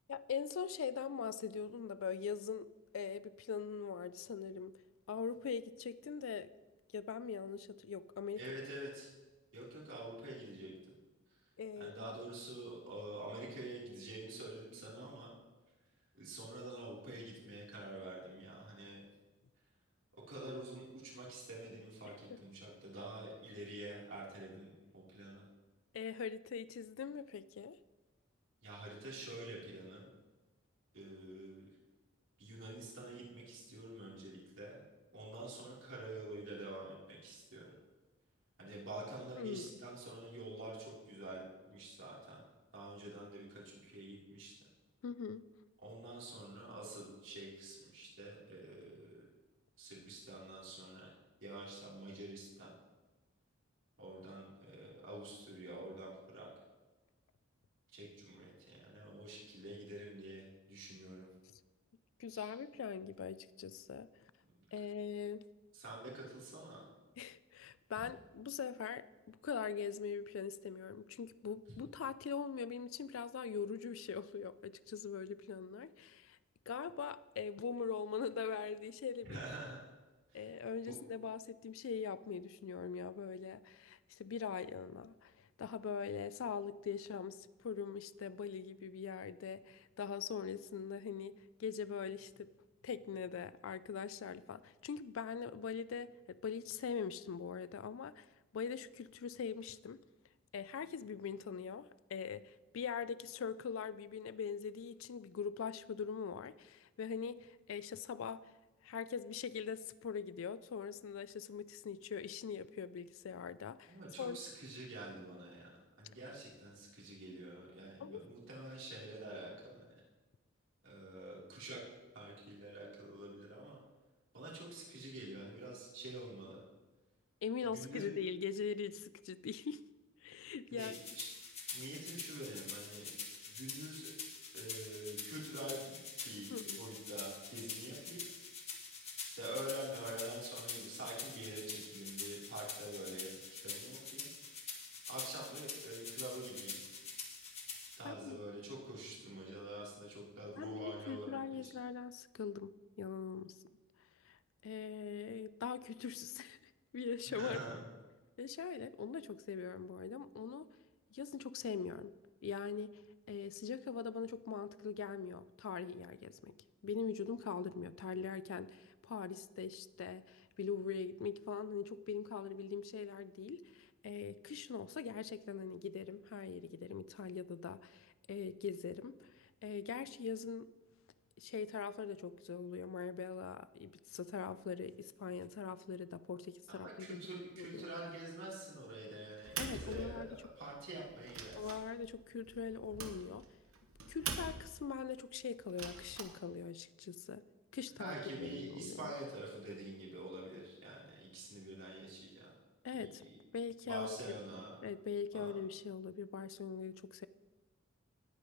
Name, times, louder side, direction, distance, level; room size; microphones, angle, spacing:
voice 1, 0.1-4.7 5.1-6.5 6.9-8.5 11.6-12.2 22.0-22.4 25.9-27.8 39.4-39.8 45.0-45.4 62.2-64.1 64.7-65.5 67.2-76.4 76.7-79.5 80.3-85.3 85.6-92.5 92.8-98.3 98.5-100.0 100.5-108.5 108.8-114.4 118.0-118.2 127.4-129.8 130.2-131.0 136.5-136.8 148.0-148.4 150.6-153.6 154.3-154.4 154.6-157.6 158.4-160.7 161.1-162.1 162.4-163.0 163.3-166.6 166.8-180.7 181.4-187.1 187.6-187.9 189.6-190.3 191.6-193.5 194.1-197.5 197.7-199.1 202.8-203.3 203.5-204.4 204.8-207.3, left 6 dB, 75° left, 0.4 m, -42 dB
voice 2, 8.4-9.1 9.5-10.7 11.8-15.3 16.2-19.0 20.3-25.4 28.6-30.1 30.9-31.7 32.4-34.8 35.1-37.7 38.6-42.4 42.7-44.5 45.8-49.2 49.8-51.1 51.4-52.7 54.0-56.5 57.9-61.3 62.3-62.5 65.7-66.8 79.2-79.8 80.3-80.4 113.9-115.7 116.0-119.9 120.8-121.8 122.1-123.8 124.3-126.6 127.7-128.1 130.7-131.3 131.7-133.1 133.5-134.1 134.5-136.0 136.2-138.2 139.2-144.3 145.1-146.8 148.0-151.3 151.5-151.7 157.3-157.8 186.7-190.2 190.6-191.7 198.0-202.5 203.0-203.4 203.9-204.7 205.3-205.6, right 1 dB, 65° right, 3.6 m, -47 dB
sound 1, 130.8-148.0, left 5 dB, 30° left, 1.5 m, -46 dB
sound 2, 189.4-190.6 191.0-194.9 195.6-196.2, right 5 dB, 85° right, 1.1 m, -45 dB
19.5 x 8.7 x 3.1 m
head